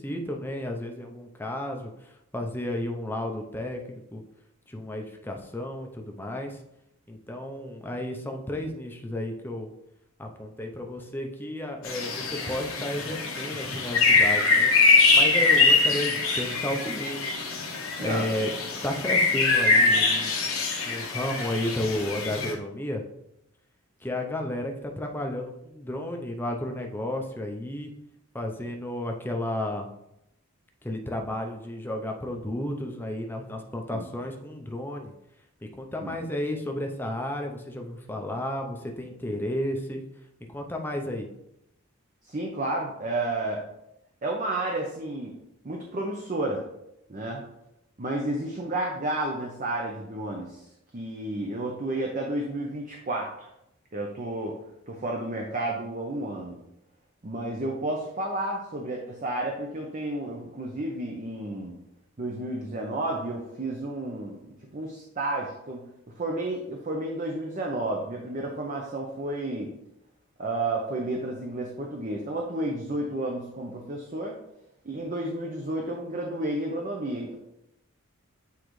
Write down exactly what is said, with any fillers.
citam, né, às vezes em algum caso, fazer aí um laudo técnico de uma edificação e tudo mais. Então, aí são três nichos aí que eu apontei para você que é, você pode estar exercendo aqui na cidade, né? Mas eu gostaria de perguntar o seguinte, está é, crescendo aí no ramo aí do, da agronomia, que é a galera que está trabalhando com drone no agronegócio aí, fazendo aquela, aquele trabalho de jogar produtos aí nas, nas plantações com um drone. Me conta mais aí sobre essa área, você já ouviu falar, você tem interesse? Me conta mais aí. Sim, claro. É, é uma área, assim, muito promissora, né? Mas existe um gargalo nessa área de drones, que eu atuei até dois mil e vinte e quatro. Eu tô, tô fora do mercado há um ano. Mas eu posso falar sobre essa área porque eu tenho, inclusive, em dois mil e dezenove, eu fiz um... um estágio, eu formei, eu formei em dois mil e dezenove, minha primeira formação foi, uh, foi letras inglês e português, então eu atuei dezoito anos como professor e em dois mil e dezoito eu me graduei em agronomia.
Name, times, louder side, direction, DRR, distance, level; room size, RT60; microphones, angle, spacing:
voice 1, 0.0-4.2 4.7-6.6 7.1-9.7 10.2-14.7 15.1-17.3 18.0-18.5 18.8-20.5 20.8-23.0 24.0-27.9 28.3-29.9 30.8-35.1 35.6-40.0 40.5-41.3, left 1 dB, 10° left, 2 dB, 0.6 m, -32 dB
sound 1, 11.8-22.5, left 3 dB, 65° left, 1.0 m, -23 dB
voice 2, 42.3-43.6 44.2-45.3 45.6-46.7 47.1-47.4 48.0-50.6 50.9-53.5 53.9-54.6 54.9-56.6 57.2-61.7 62.2-65.8 66.2-69.7 70.4-74.4 74.8-77.3, right 2 dB, 35° right, 0 dB, 0.7 m, -31 dB
8.2 x 3.8 x 3.1 m, 0.83 s
head